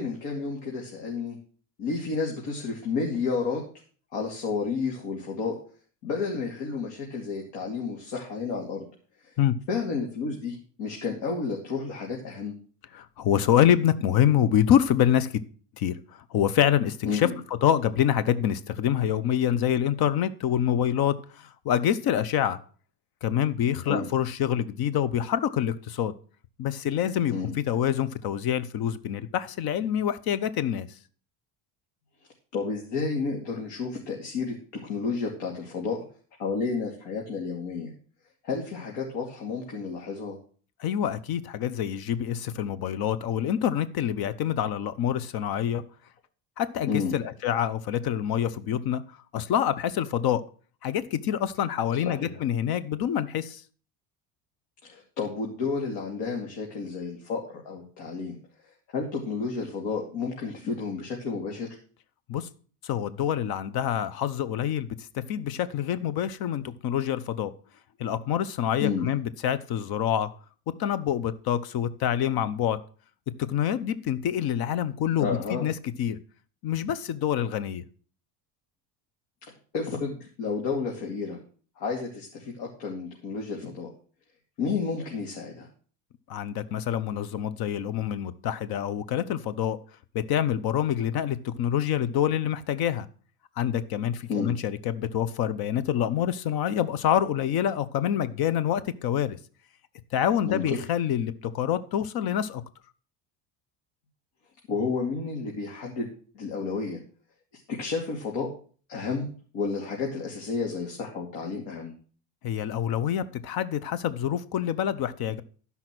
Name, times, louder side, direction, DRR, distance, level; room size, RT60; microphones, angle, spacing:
voice 1, 0.0-1.4 1.8-3.6 4.1-5.6 6.0-8.8 9.7-12.6 17.0-17.4 23.9-24.1 27.3-27.5 32.5-36.0 36.4-37.9 38.4-40.4 46.9-47.2 51.9-52.4 54.8-58.4 58.9-61.7 68.8-69.1 75.2-75.7 79.7-81.4 81.8-83.9 84.6-85.7 94.3-94.5 100.4-100.8 104.7-106.1 106.3-107.0 107.7-108.5 108.9-109.3 109.5-111.9, left 4 dB, 75° left, -1 dB, 2.8 m, -31 dB
voice 2, 12.9-15.4 15.8-16.0 16.3-17.3 17.6-22.6 23.2-26.1 26.6-30.9 40.8-45.8 46.6-49.0 49.3-50.4 50.8-53.6 62.3-62.5 62.8-67.5 68.0-70.3 70.8-72.8 73.4-76.2 76.6-77.8 86.3-89.8 90.1-93.1 93.6-99.4 100.1-102.6 112.4-115.4, left 10 dB, 55° left, 15 dB, 0.9 m, -26 dB
13.0 x 5.7 x 6.1 m, 0.42 s
cardioid pair, 120°, 44 cm